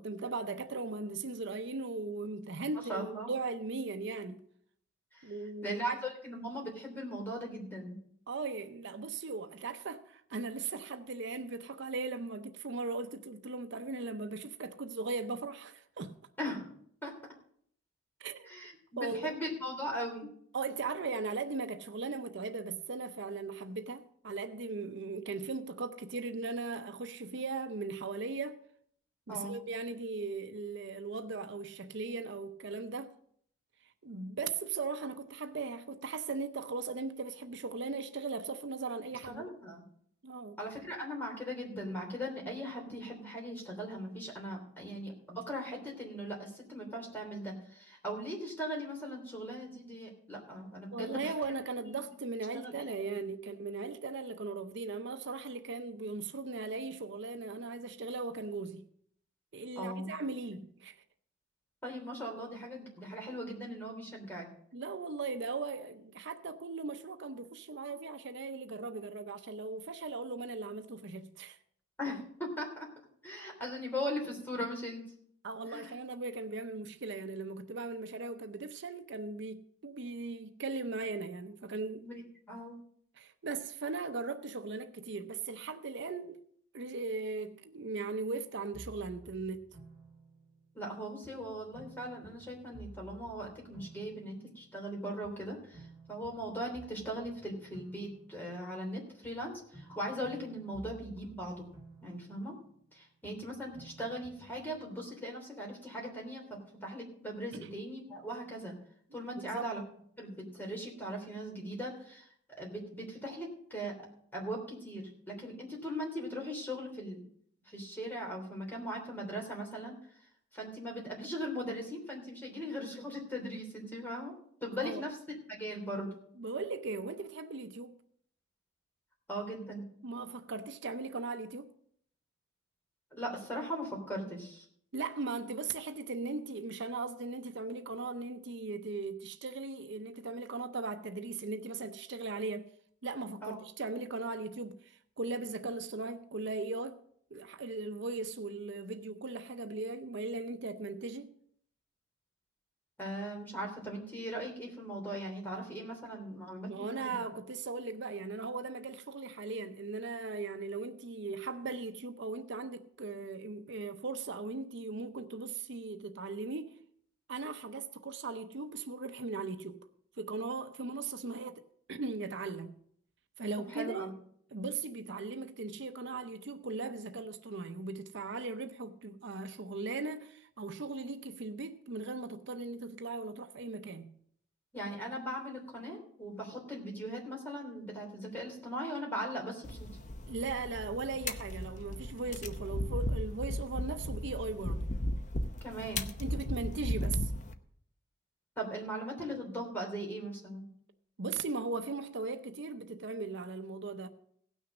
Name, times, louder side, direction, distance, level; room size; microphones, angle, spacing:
voice 1, 0.0-4.4 5.2-6.0 8.3-16.1 18.2-18.5 19.0-19.3 20.5-28.6 29.3-33.2 34.0-39.4 40.2-40.6 50.9-58.8 59.5-61.0 63.3-63.4 64.7-71.6 75.4-82.1 83.2-86.4 86.7-89.7 103.3-103.4 107.5-107.8 109.4-109.7 124.8-125.0 126.4-127.9 130.0-131.7 134.9-142.7 143.0-147.0 147.3-151.3 156.7-166.8 167.3-169.8 170.2-171.6 171.9-172.8 173.4-174.1 174.5-184.1 190.3-194.9 196.2-197.3 201.2-204.1, right 4 dB, 65° right, 0.6 m, -38 dB
voice 2, 2.9-3.3 5.1-5.3 5.6-8.0 16.4-16.7 17.0-17.1 18.4-20.3 29.3-29.5 39.3-39.8 40.6-51.3 52.5-52.7 53.1-53.3 59.8-60.1 61.8-64.5 72.0-72.9 73.2-75.0 75.7-75.9 82.0-82.8 90.7-101.7 102.0-102.5 102.9-106.4 106.8-108.7 109.1-109.8 110.2-112.2 112.6-114.1 114.3-117.2 117.7-120.0 120.5-124.3 124.6-126.1 129.3-129.8 133.1-134.6 143.4-143.6 153.0-157.1 173.7-174.1 184.7-189.9 195.6-196.1 198.6-200.6, equal, 10° left, 3.2 m, -39 dB
sound 1, 88.7-90.9 91.2-94.9 95.2-98.9 99.2-102.9 103.2-104.8, right 2 dB, 15° right, 3.1 m, -55 dB
sound 2, 189.6-197.5, left 1 dB, 40° left, 0.7 m, -36 dB
16.5 x 6.3 x 6.1 m
head